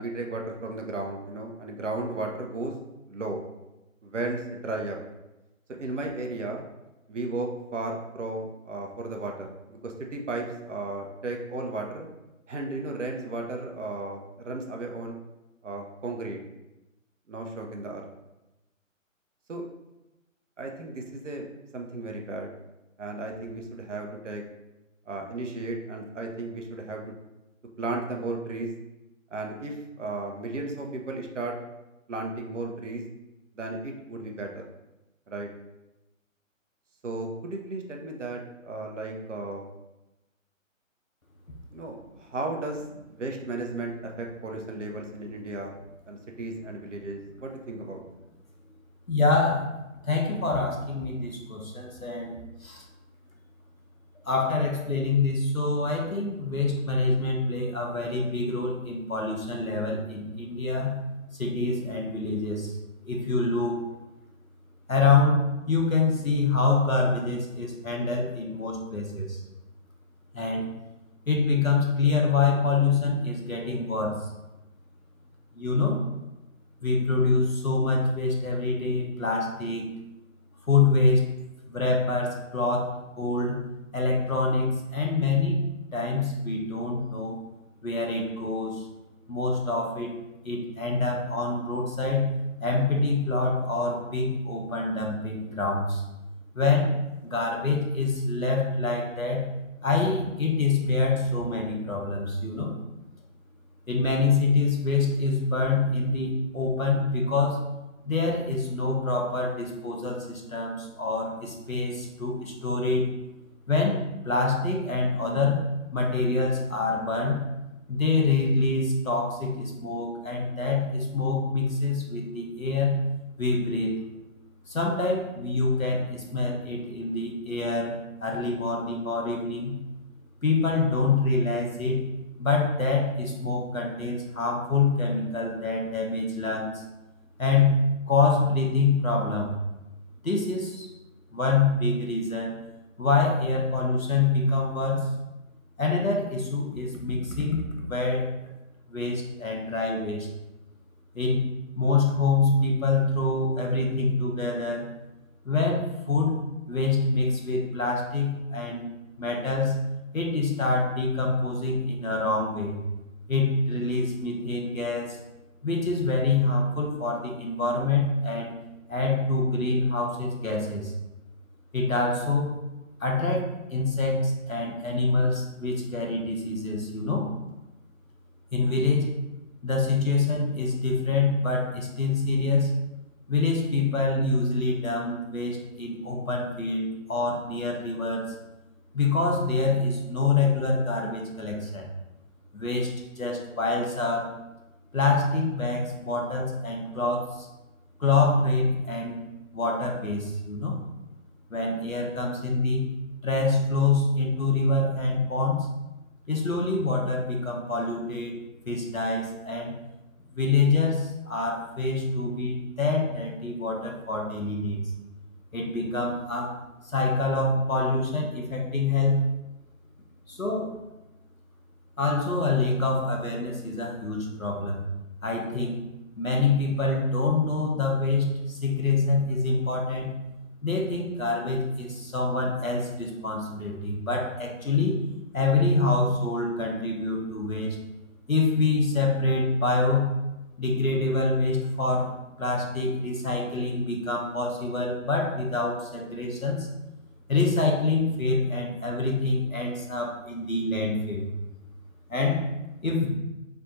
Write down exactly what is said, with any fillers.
We take water from the ground, you know, and ground water goes low, wells dry up. So in my area, we walk far from uh, for the water because city pipes uh, take all water, and you know rain's water uh, runs away on uh, concrete, no shock in the earth. So I think this is a something very bad, and I think we should have to take uh, initiate, and I think we should have to, to plant the more trees. And if uh, millions of people start planting more trees, then it would be better, right? So could you please tell me that, uh, like, uh, you know, how does waste management affect pollution levels in India and cities and villages? What do you think about? Yeah, thank you for asking me these questions. And after explaining this, so I think waste management play a very big role in pollution level in India, cities and villages. If you look around, you can see how garbage is handled in most places, and it becomes clear why pollution is getting worse. You know, we produce so much waste every day: plastic, food waste, wrappers, cloth, old electronics, and many times we don't know where it goes. Most of it it end up on roadside, empty plot or big open dumping grounds. When garbage is left like that, I it is spared so many problems, you know. In many cities, waste is burned in the open because there is no proper disposal systems or space to store it. When plastic and other materials are burned, they release toxic smoke, and that smoke mixes with the air we breathe. Sometimes you can smell it in the air early morning or evening. People don't realize it, but that smoke contains harmful chemicals that damage lungs and cause breathing problem. This is one big reason why air pollution become worse. Another issue is mixing wet waste and dry waste. In most homes, people throw everything together. When food waste mixes with plastic and metals, it starts decomposing in a wrong way. It releases methane gas, which is very harmful for the environment and add to greenhouse gases. It also attracts insects and animals which carry diseases, you know. In village, the situation is different but still serious. Village people usually dump waste in open field or near rivers because there is no regular garbage collection. Waste just piles up. Plastic bags, bottles, and cloths clog drain and waterways. You know, when air comes in, the trash flows into river and ponds. Slowly, water become polluted, fish dies, and villagers are faced to be that dirty water for daily needs. It becomes a cycle of pollution affecting health. So, also a lack of awareness is a huge problem. I think many people don't know the waste segregation is important. They think garbage is someone else's responsibility, but actually every household contribute to waste. If we separate biodegradable waste for plastic, recycling become possible, but without separations, recycling fail and everything ends up in the landfill. And if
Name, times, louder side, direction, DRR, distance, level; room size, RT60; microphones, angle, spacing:
voice 1, 0.0-2.8 3.1-3.4 4.0-5.0 5.8-6.6 7.1-12.1 12.5-14.2 14.4-15.2 15.6-16.4 17.3-18.1 19.5-19.6 20.6-22.5 23.0-24.4 25.1-27.1 27.8-28.7 29.3-31.6 32.1-33.0 33.5-34.6 35.3-35.5 37.0-39.7 41.7-42.8 43.1-45.7 46.1-48.0, right 2 dB, 65° right, 2 dB, 0.7 m, -34 dB
voice 2, 49.1-49.7 50.1-52.4 52.6-52.8 54.2-61.0 61.4-62.7 63.1-63.8 64.9-65.4 65.7-69.4 70.3-70.7 71.3-74.2 75.5-76.0 76.8-79.8 80.7-81.2 81.7-83.6 83.9-85.6 85.9-87.4 87.8-88.9 89.3-90.1 90.4-92.3 92.6-96.0 96.5-96.9 97.2-99.4 99.8-102.7 103.9-107.6 108.0-113.1 113.7-115.6 115.9-117.4 117.9-123.0 123.4-123.9 124.7-129.8 130.4-132.0 132.4-136.8 137.4-137.8 138.1-139.6 140.2-140.9 141.3-142.5 143.0-145.1 145.8-148.3 148.9-150.3 151.1-151.4 151.8-154.9 155.4-156.4 156.7-158.9 159.2-159.7 160.1-162.8 163.3-165.2 165.6-168.5 168.9-170.9 171.7-172.5 173.0-177.3 178.5-179.0 179.6-182.7 183.3-188.3 188.9-191.9 192.5-194.4 194.9-197.5 198.0-199.2 199.5-200.8 201.5-202.9 203.2-205.7 206.3-208.4 208.7-209.7 210.3-214.8 215.5-216.6 216.8-219.2 220.3-220.7 222.0-224.8 225.2-225.8 226.2-230.1 230.6-235.0 235.3-237.8 238.3-240.1 240.6-246.7 247.3-251.3 252.1-252.4 252.8-253.1, left 3 dB, 90° left, 0 dB, 1.0 m, -26 dB
3.4 x 2.5 x 4.1 m, 0.99 s
figure-of-eight pair, 145°, 40 cm